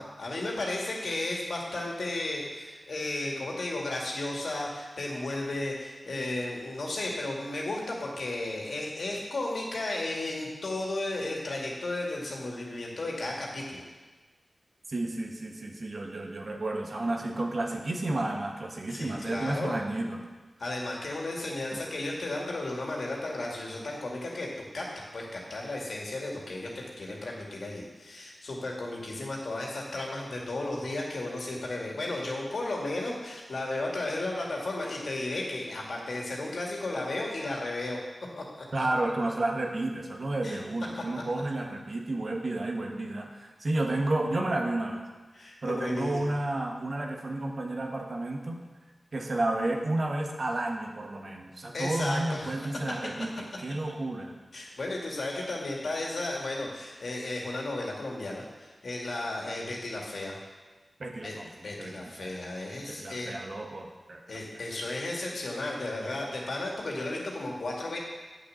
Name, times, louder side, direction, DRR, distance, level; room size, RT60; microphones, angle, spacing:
voice 1, 0.0-13.8 18.9-19.8 20.6-24.5 24.7-24.8 25.1-38.0 38.3-38.7 40.4-40.6 45.3-46.3 51.7-52.5 53.2-53.3 54.5-60.4 61.2-63.3 64.3-68.0, left 2 dB, 75° left, -2 dB, 2.2 m, -34 dB
voice 2, 14.9-20.3 21.7-21.8 38.7-45.0 45.6-48.6 49.1-54.4 61.0-61.5 61.8-62.3 62.9-64.2 64.7-64.8, right 2 dB, 65° right, 1 dB, 1.5 m, -31 dB
8.3 x 6.8 x 6.5 m, 1.3 s
cardioid pair, 50°, 0 cm